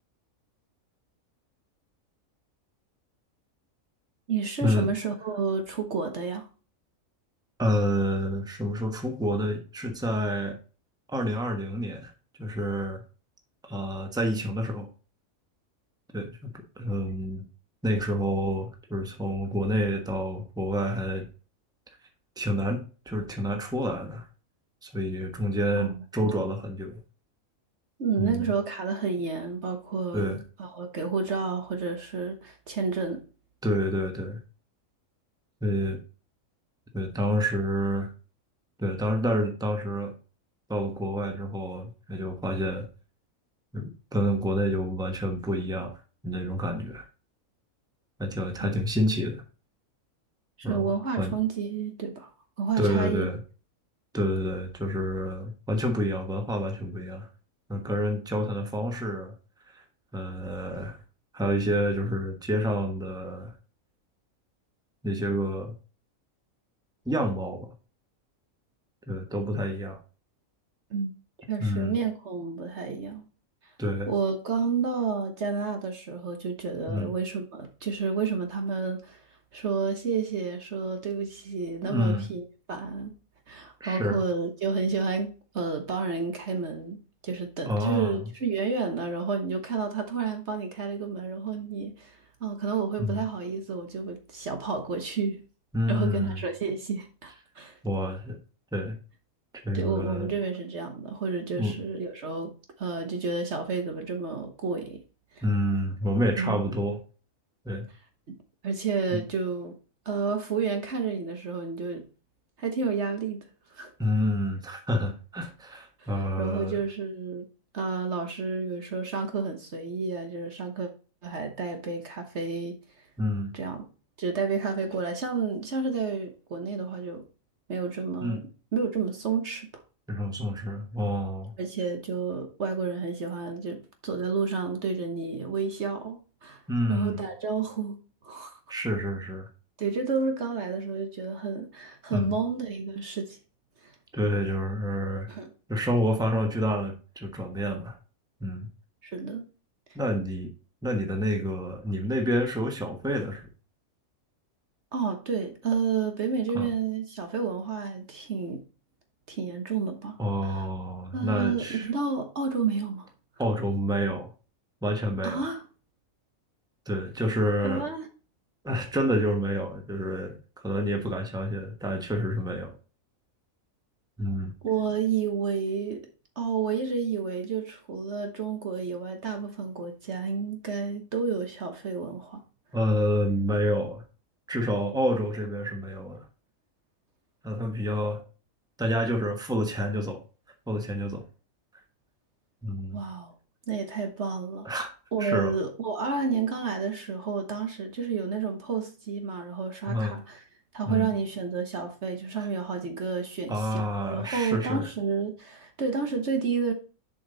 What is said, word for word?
你是什么嗯，时候出国的呀？呃，什么时候出国的？是在二零二零年，就是呃，在疫情的时候。对，就嗯，那个时候就是从国内到国外还挺难，就是挺难出来的，所以中间周转了很久。嗯，那个时嗯，候卡得很严，包括对呃给护照或者是签证。对对对对对，当时对当时，但是当时到了国外之后，也就发现，嗯，跟国内就完全不一样那种感觉，还挺还挺新奇的。是嗯，文化完，冲击，对吧？文化对差异。对对对对对，就是完全不一样，文化完全不一样，嗯，跟人交谈的方式，呃，还有一些就是街上的那些个样貌吧，对，都不太一样。嗯，确实嗯，面孔不太一样。对，我刚到加拿大的时候就觉得，嗯为什么就是为什么他们说谢谢、说对不起那么嗯，频繁，包括是就很喜欢呃帮人开门，就是等就是就啊，是远远的，然后你就看到他突然帮你开了个门，然后你哦可能我会不太嗯好意思，我就会小跑过去，然后跟他说嗯，谢谢。我对这对，我我们个，这边是这样的，或者就嗯是有时候呃就觉得小费怎么这么贵。嗯，我们也差不嗯，多，对，而且嗯就呃，服务员看着你的时候，你就还挺有压力的。嗯，然后呃，就是呃，老师有时候上课很随意啊，就是上课还带杯咖啡，嗯这样就带杯咖啡过来。像像是在国内的话，就没有这么嗯，没有这么松弛吧。这种宋诗，哦，而且就外国人很喜欢就走在路上对着你微笑，然后嗯，打招呼。是是是，对，这都是刚来的时候就觉得很很嗯。懵的一个事情。对，就是就生活发生了巨大的就转变了。嗯，是的。那你那你的那个你们那边是有小费的是哦，对，呃，北美这吗？啊，边小费文化还挺挺严重的吧？哦，那呃，难是道澳洲没有吗？澳洲没有，完全没有。啊？对，就什么？是，哎，真的就是没有，就是可能你也不敢相信，但确实是没有。嗯我以为，哦，我一直以为就除了中国以外，大部分国家应该都有小费文化。呃，没有，至少澳洲这边是没有的。他们比较，大家就是付了钱就走，付了钱就走。嗯，哇哦，那也太棒了！我是，我二二年刚来的时候，当时就是有那种 P O S 机嘛，然后刷卡，嗯它会让嗯你选择小费，就上面有好几个选项。啊，然后当是是，时，对，当时最低的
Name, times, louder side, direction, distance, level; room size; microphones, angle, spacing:
voice 1, 4.3-6.5 25.7-25.9 26.2-26.4 28.0-33.2 48.6-48.7 50.6-52.3 52.6-53.3 70.9-71.1 71.5-73.3 74.1-79.2 79.5-83.1 83.5-87.0 87.2-95.4 95.9-97.8 99.7-102.5 102.8-105.0 105.3-105.4 106.4-106.6 108.6-109.7 110.1-112.0 112.6-113.9 116.0-117.5 117.7-120.9 121.2-122.7 123.5-123.9 124.2-127.2 127.7-128.4 128.7-129.7 131.6-136.6 136.9-138.0 138.2-138.6 139.8-143.4 143.8-143.9 145.3-145.5 149.0-149.5 154.9-158.6 159.3-160.6 161.1-163.1 165.2-165.6 167.6-168.1 174.6-176.0 176.4-182.4 192.9-193.3 193.7-194.7 195.1-200.4 200.7-206.7, right 5 dB, 55° right, 1.3 m, -30 dB
voice 2, 7.6-10.6 11.1-12.1 12.4-13.0 13.7-14.9 16.1-16.5 16.8-17.4 17.8-21.3 22.4-24.3 24.8-27.0 28.2-28.4 30.1-30.4 33.6-34.4 35.6-36.0 36.9-38.1 38.8-40.1 40.7-42.9 43.7-45.9 46.2-47.0 48.2-49.4 50.6-50.9 51.2-51.3 52.8-53.4 54.1-57.3 57.7-59.3 59.6-59.8 60.1-61.0 61.3-63.5 65.0-65.7 67.0-67.7 69.1-70.0 71.6-71.9 73.8-74.1 76.9-77.1 81.8-82.3 83.8-84.2 87.7-88.3 93.0-93.2 95.7-96.4 97.8-98.4 98.7-99.0 99.6-100.3 101.6-101.7 105.4-107.0 107.6-107.9 109.1-109.2 114.0-116.8 123.2-123.5 128.2-128.4 130.1-131.6 136.7-137.2 138.7-139.5 142.1-142.3 144.1-145.3 145.7-148.0 148.4-148.7 149.9-150.5 150.8-153.5 156.5-156.7 160.2-161.9 163.4-164.3 164.8-165.4 166.9-167.9 168.6-170.3 170.6-172.7 174.2-174.5 182.7-184.0 184.5-186.2 187.4-188.2 188.8-190.2 190.7-191.2 192.6-193.0 194.6-194.9 195.2-195.5 199.9-200.2 200.8-201.1 202.4-202.5 203.5-204.9, equal, 5° right, 1.1 m, -28 dB
7.3 x 5.4 x 4.0 m
omnidirectional pair, 1.5 m